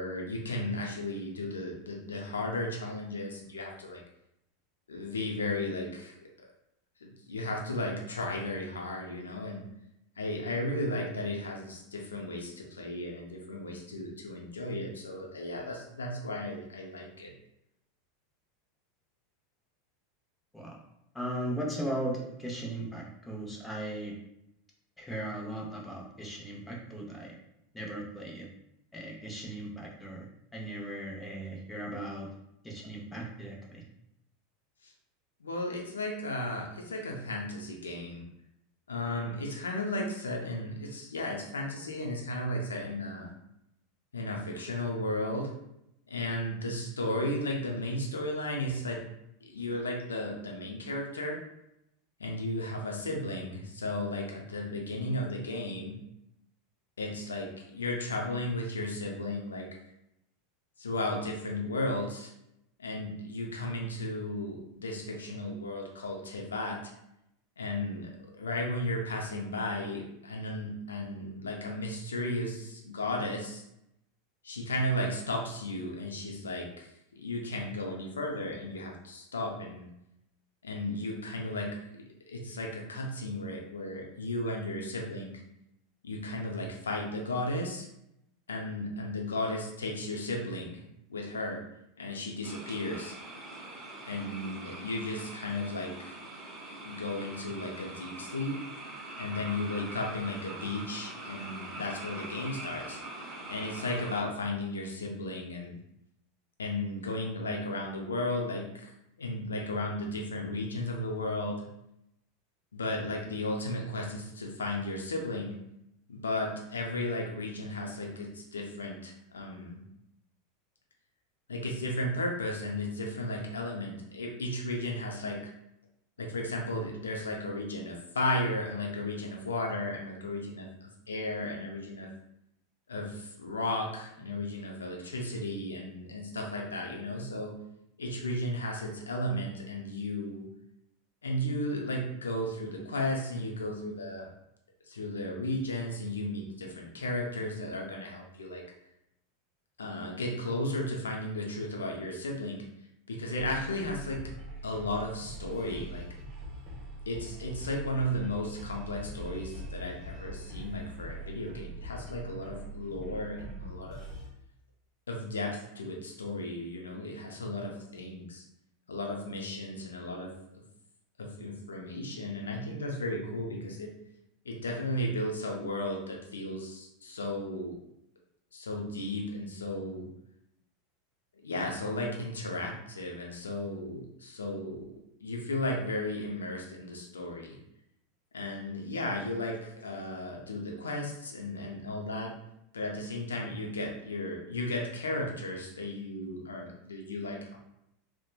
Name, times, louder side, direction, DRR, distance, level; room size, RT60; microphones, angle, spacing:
voice 1, 0.0-4.0 4.9-6.1 7.0-9.6 10.2-17.3 34.8-34.9 35.4-38.3 38.9-43.3 44.1-45.5 46.1-49.0 49.4-51.4 52.2-56.0 57.0-59.7 60.8-62.3 62.8-66.9 67.6-73.6 74.4-79.9 80.6-85.4 86.0-87.9 88.5-90.8 91.1-91.6 92.0-93.2 94.1-96.1 96.8-98.6 99.2-103.0 103.5-105.8 106.6-108.9 109.2-111.6 112.7-115.6 116.1-119.8 121.5-125.5 126.2-132.1 132.9-137.5 138.0-140.5 141.2-144.3 144.9-148.6 149.8-152.6 153.1-154.2 154.6-156.1 157.1-164.0 165.1-168.4 168.9-170.3 171.2-173.9 174.4-177.8 178.5-180.1 181.4-184.9 185.2-187.6 188.3-192.3 192.7-197.6, left 1 dB, 85° left, 0 dB, 0.4 m, -34 dB
voice 2, 21.1-24.1 25.0-27.3 27.7-28.5 28.9-30.3 30.5-32.3 32.6-33.8, right 1 dB, 10° left, -2 dB, 0.7 m, -37 dB
sound 1, 92.4-104.2, right 2 dB, 20° right, 1.1 m, -43 dB
sound 2, 153.4-164.3, right 1 dB, 40° right, 0.8 m, -42 dB
3.0 x 2.1 x 2.3 m, 0.81 s
hypercardioid pair, 90°, 0 cm